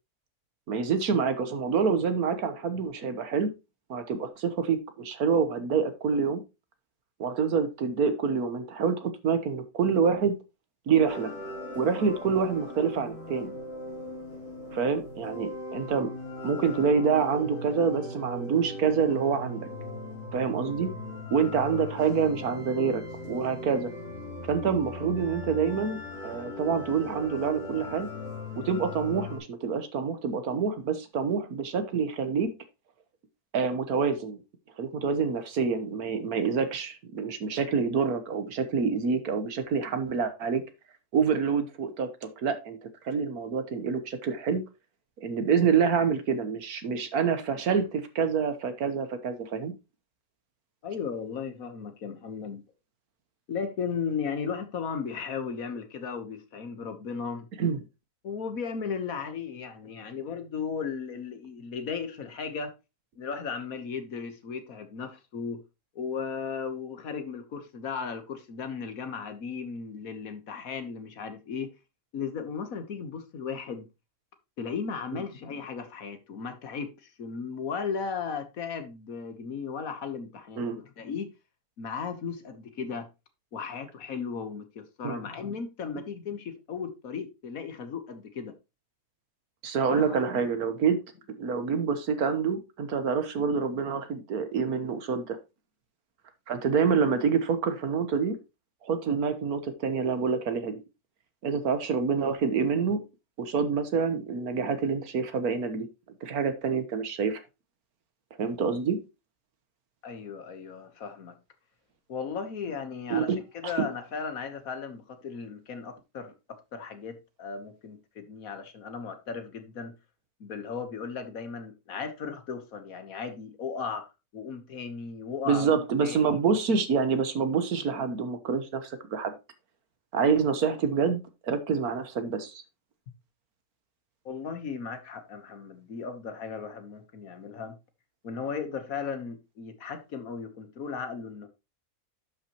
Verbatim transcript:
ما يزيدش معاك، أصل الموضوع لو زاد معاك عن حدّه مش هيبقى حلو، وهتبقى الصفة فيك مش حلوة وهتضايقك كل يوم، وهتفضل تتضايق كل يوم. أنت حاول تحُط في دماغك إن كل واحد ليه رحلة، ورحلة كل واحد مختلفة عن التاني، فاهم؟ يعني أنت ممكن تلاقي ده عنده كذا بس ما عندوش كذا اللي هو عندك، فاهم قصدي؟ وأنت عندك حاجة مش عند غيرك وهكذا. فأنت المفروض إن أنت دايمًا آآ طبعًا تقول الحمد لله على كل حال، وتبقى طموح مش ما تبقاش طموح، تبقى طموح بس طموح بشكل يخلّيك آآ متوازن، يخلّيك متوازن نفسيًا، ما ي ما يأذكش، مش بشكل يضرك أو بشكل يأذيك أو بشكل يحمّل عليك overload فوق طاقتك. لأ، أنت تخلّي الموضوع تنقله بشكل حلو، إن بإذن الله هاعمل كده، مش مش أنا فشلت في كذا، فكذا، فكذا، فاهم؟ أيوه والله فاهمك يا محمد، لكن يعني الواحد طبعًا بيحاول يعمل كده وبيستعين بربنا وبيعمل اللي عليه يعني، يعني برضه ال ال اللي يضايق في الحاجة إن الواحد عمّال يدرس ويتعب نَفْسه و وخارج من الكورس ده على الكورس ده، من الجامعة دي، من للإمتحان، اللي مش عارف إيه، لز ومثلًا تيجي تبُص لواحد تلاقيه ما عملش أي حاجة في حياته، ما تعبش م ولا تعب جنيه ولا حل امتحانات، إمم، وتلاقيه معاه فلوس قد كده وحياته حلوة ومتيسّرة، إمم. مع إن أنت أمّا تيجي تمشي في أول طريق تلاقي خازوق قد كده. بس هاقول لك على حاجة، لو جيت لو جيت بصّيت عنده، أنت ما تعرفش برضه ربنا واخد إيه منّه قصاد ده. فأنت دايمًا لمّا تيجي تفكّر في النقطة دي، حُط في دماغك النقطة التانية اللي أنا باقول لك عليها دي. أنت ما تعرفش ربنا واخد إيه منّه قصاد مثلًا النجاحات اللي أنت شايفها بعينك دي، أنت في حاجات تانية أنت مش شايفها، فهمت قصدي؟ أيوه، أيوه فاهمك. والله يعني علشان كده أنا فعلًا عايز أتعلّم بقدر الإمكان أكتر أكتر حاجات آآ ممكن تفيدني، علشان أنا مُعترف جدًا باللي هو بيقول لك دايمًا عافر هتوصل، يعني عادي أُقع وقوم تاني، وأُقع وقوم بالضبط، بس ما تاني. تبُصّش يعني بس ما تبُصّش لحد وما تقارنش نَفْسك بحد. عايز نصيحتي بجد، ركّز مع نَفْسك بس. والله معاك حق يا محمد، دي أفضل حاجة الواحد ممكن يعملها، وإن هو يقدر فعلًا يتحكّم أو يكنترول عقله إنه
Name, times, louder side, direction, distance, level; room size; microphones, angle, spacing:
voice 1, 0.7-3.5 3.9-6.4 7.2-10.4 10.9-11.3 11.7-13.5 14.7-16.1 16.4-19.7 20.3-20.9 21.3-23.9 24.5-28.1 28.6-32.5 33.5-34.4 34.8-40.6 41.1-44.6 45.2-49.7 57.6-57.8 75.1-75.2 80.6-80.8 85.0-85.2 89.6-91.0 91.4-95.4 96.5-98.3 98.8-100.8 101.4-103.0 103.4-105.9 106.2-107.4 108.4-109.0 113.1-113.4 113.6-113.7 125.5-129.3 130.1-132.6, right 6 dB, 75° right, 1.6 m, -27 dB
sound 1, 11.1-29.4, left 1 dB, 80° left, 4.1 m, -39 dB
voice 2, 50.8-52.6 53.5-57.5 58.2-62.7 63.2-65.6 65.9-71.7 72.1-73.9 74.6-81.3 81.8-83.1 83.5-88.5 89.8-90.3 110.0-111.3 112.1-119.9 120.4-124.1 124.3-125.7 126.0-126.4 134.2-137.8 138.2-141.5, left 6 dB, 65° left, 1.6 m, -36 dB
11.5 x 5.6 x 3.0 m
omnidirectional pair, 1.6 m